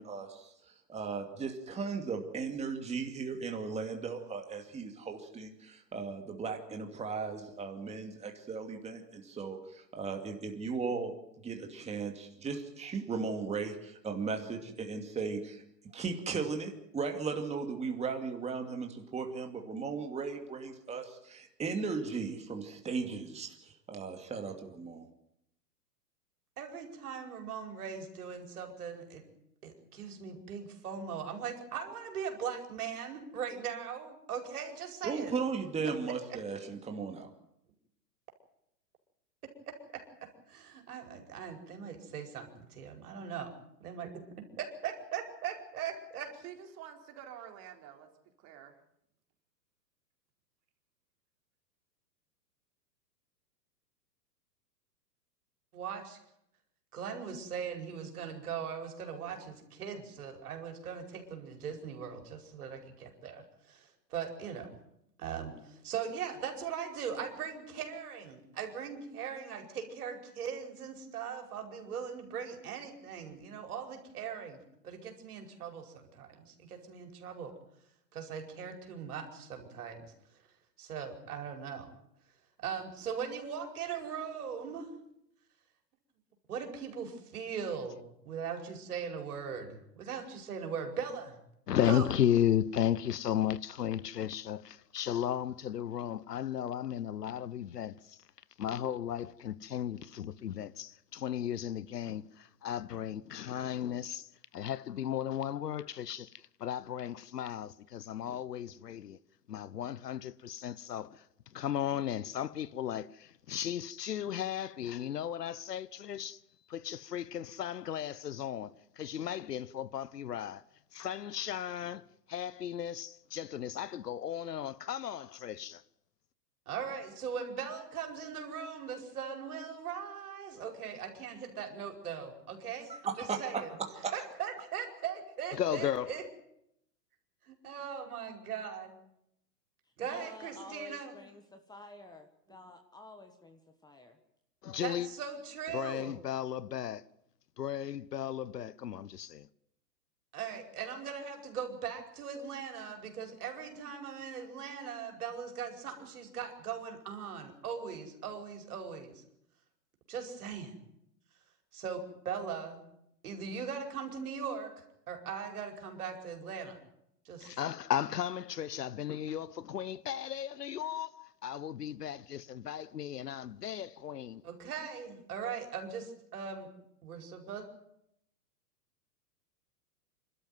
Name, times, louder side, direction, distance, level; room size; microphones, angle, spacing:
voice 1, 0.0-11.1 11.4-15.6 15.9-25.1 35.0-37.3 132.9-133.6 134.0-134.1, right 5 dB, 15° right, 2.5 m, -37 dB
voice 2, 26.6-29.2 29.6-35.3 36.1-36.2 39.9-40.0 40.5-43.5 43.8-44.1 44.6-46.3 55.7-56.2 56.9-64.7 65.2-77.5 78.1-80.0 80.8-81.9 82.6-84.9 86.5-88.0 88.2-91.4 91.9-92.1 126.7-133.1 133.4-133.8 134.1-136.2 137.5-139.0 140.0-141.1 144.8-146.2 150.3-159.1 160.1-160.7 161.7-162.8 163.2-166.8 167.3-167.5 174.4-176.7 177.0-177.7, right 7 dB, 60° right, 5.3 m, -40 dB
voice 3, 46.4-48.1 48.4-48.8, right 10 dB, 30° right, 3.6 m, -48 dB
voice 4, 91.7-98.2 98.6-104.3 104.5-109.2 109.5-111.2 111.5-116.4 116.7-120.6 120.9-125.8 135.5-136.2 144.6-145.1 145.7-147.0 147.6-149.5 167.4-174.4, left 10 dB, 70° left, 1.0 m, -35 dB
voice 5, 140.0-144.2, left 1 dB, 10° left, 1.4 m, -51 dB
27.5 x 13.0 x 9.4 m
hypercardioid pair, 115°, 50 cm